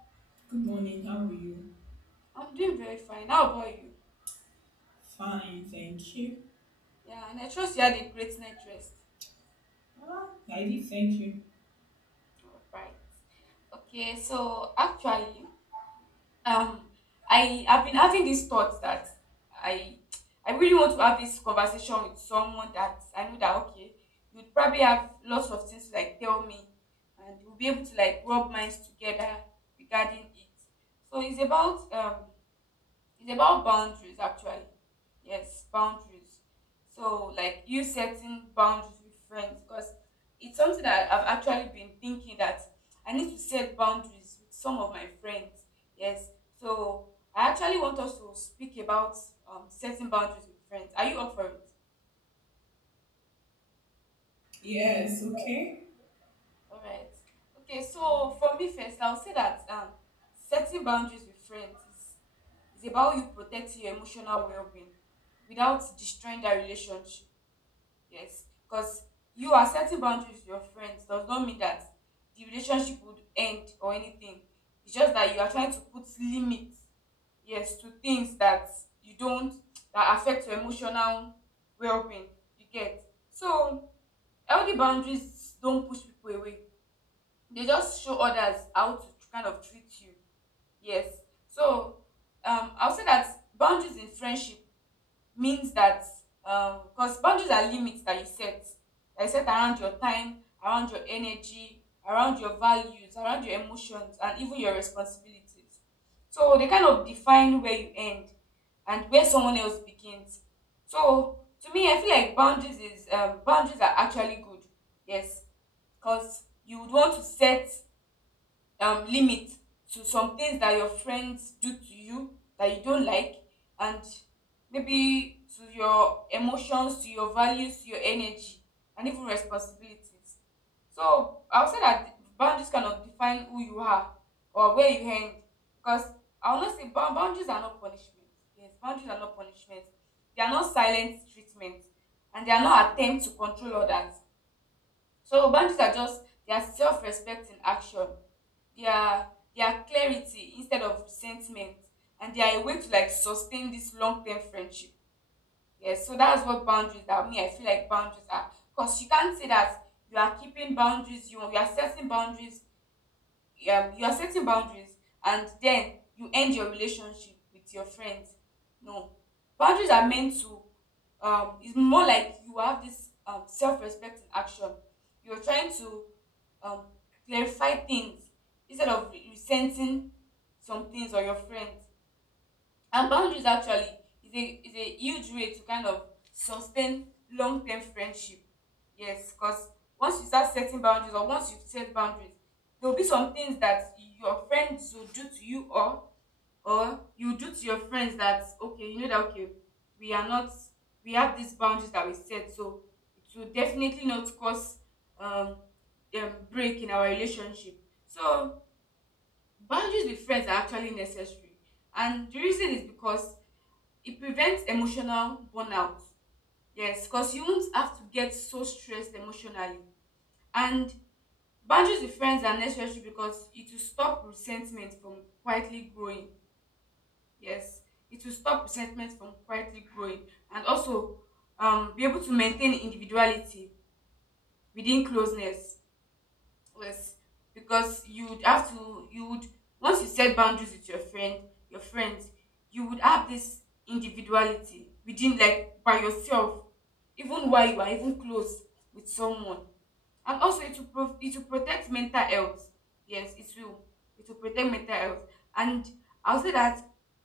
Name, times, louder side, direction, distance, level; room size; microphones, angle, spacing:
voice 1, 0.5-1.8 5.2-6.4 8.5-8.6 9.2-9.3 10.0-11.4 15.7-16.0 17.2-17.3 19.6-19.7 54.6-55.8 61.7-61.8 63.8-64.0, equal, 25° right, 1.9 m, -34 dB
voice 2, 2.4-3.9 7.1-8.8 12.7-12.9 13.9-15.5 16.4-16.8 17.3-19.0 19.5-19.9 20.4-23.9 24.3-26.6 27.2-28.7 29.0-29.4 29.9-30.2 31.1-32.2 33.2-34.6 35.3-35.4 35.7-36.0 37.0-38.9 39.3-39.9 40.4-42.6 43.1-44.2 44.6-45.5 46.0-46.2 46.6-47.0 47.3-48.3 48.6-49.1 49.5-50.4 50.7-51.6 55.3-55.5 56.7-57.1 57.7-59.9 60.5-61.2 61.5-61.7 62.8-64.9 65.5-67.2 68.1-68.3 68.7-68.9 69.4-71.8 72.4-74.4 74.9-76.6 77.5-78.6 79.1-79.5 79.9-81.3 81.8-82.3 82.7-82.9 83.4-83.8 84.5-85.2 85.6-86.0 86.2-86.6 87.5-89.0 89.3-89.6 90.8-91.1 91.6-91.9 92.4-93.3 93.6-94.5 95.4-96.0 96.4-98.5 99.2-100.3 100.6-101.7 102.0-105.4 106.4-108.2 108.9-110.2 110.9-111.3 111.6-114.6 115.1-115.3 116.0-116.3 116.7-117.7 118.8-119.4 119.9-121.4 121.6-122.3 122.6-123.3 123.8-124.2 124.7-125.3 125.6-128.5 129.0-129.9 131.0-132.0 132.4-134.1 134.5-135.3 135.8-136.0 136.4-138.0 138.6-139.8 140.4-141.1 141.6-141.8 142.3-144.1 145.3-146.1 146.5-148.1 148.8-149.2 149.6-151.7 152.2-154.9 155.8-158.5 158.8-159.7 160.1-162.5 163.6-164.9 165.2-165.9 166.2-167.1 167.7-168.2 168.8-169.1 169.6-170.6 171.2-172.9 173.3-174.7 175.3-176.0 176.6-176.8 177.3-178.1 178.7-180.0 180.7-181.7 182.9-183.9 184.3-186.0 186.4-187.0 187.3-188.4 189.0-189.6 190.0-192.3 192.8-196.0 196.6-199.5 200.0-200.5 201.1-202.7 203.3-204.6 205.2-205.6 206.1-207.7 208.2-208.5 209.7-211.3 211.9-213.2 214.0-215.9 216.8-219.8 220.5-220.9 221.7-226.3 227.4-227.6 228.2-230.2 230.5-231.1 231.6-233.7 234.8-235.6 236.8-237.0 237.7-239.4 239.8-241.4 241.7-242.2 242.7-243.5 243.9-245.6 245.9-246.5 247.2-248.5 249.1-249.6 250.3-252.5 253.1-253.3 253.6-253.8 254.4-255.2 255.5-255.8 256.2-256.8, right 1 dB, 5° left, 0.6 m, -28 dB
6.5 x 3.1 x 2.3 m
head